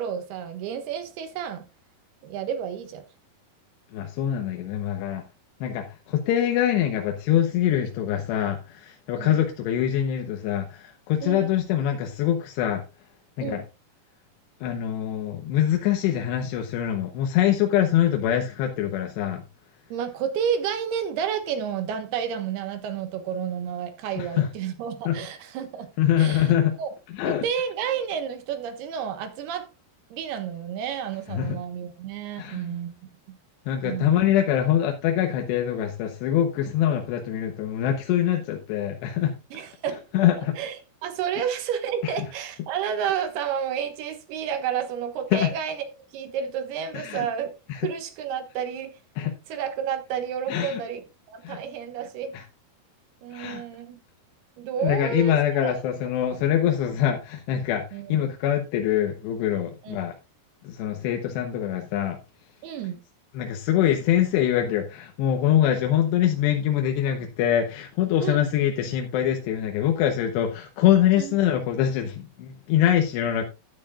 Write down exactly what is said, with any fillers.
をさ厳選してさやればいいじゃん。まあそうなんだけどね。だからなんか固定概念がやっぱ強すぎる人がさ、やっぱ家族とか友人にいるとさ、こちらとしてもなんかすごくさ、なんか、うん、あのー、難しいで話をするのももう最初からその人バイアスかかってるからさ。まあ固定概念だらけの団体だもんね、あなたのところの周り界隈っていうのはもう固定概念の人たちの集まりなのよね、あのさんの周りはね、うん、なんかたまにだからほんとあったかい家庭とかさ、すごく素直な子たち見るともう泣きそうになっちゃってあ、それはそれであなた様も エイチエスピー だからその固定概念聞いてると全部さ苦しくなったり辛くなったり喜んだり大変だし、うん、どうだから今だからさ、そのそれこそさ、なんか今関わってる僕の、うん、まあその生徒さんとかがさ、うん、なんかすごい先生言うわけよ。もうこの子たち本当に勉強もできなくて本当幼すぎて心配ですって言うんだけど、僕からするとこんなに素直な子たちいないし世の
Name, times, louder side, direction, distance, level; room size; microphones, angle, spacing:
voice 1, 0.0-1.6 2.2-3.0 9.2-9.4 11.2-11.5 13.4-13.7 19.9-25.9 26.2-26.5 26.8-26.9 27.3-29.7 30.1-32.9 33.8-34.2 39.5-40.0 40.4-40.8 41.0-45.8 46.1-47.5 47.8-48.9 49.5-51.0 51.3-52.3 53.2-54.0 54.6-55.8 56.3-56.4 57.9-58.2 59.8-60.0 62.6-63.0 68.2-68.5 71.1-71.4, right 8 dB, 75° right, 3.1 m, -30 dB
voice 2, 3.9-5.2 5.6-12.8 13.4-13.6 14.6-19.4 24.2-24.5 25.1-25.2 26.0-26.8 27.1-27.4 31.3-31.6 32.3-32.6 33.7-39.3 40.1-40.6 42.0-42.1 45.3-45.5 46.9-47.3 47.7-47.9 49.2-49.3 50.5-50.8 51.4-51.6 52.3-52.5 53.3-53.6 54.8-60.1 60.6-62.2 63.3-73.5, left 11 dB, 90° left, 3.1 m, -24 dB
13.5 x 10.0 x 2.4 m
omnidirectional pair, 4.8 m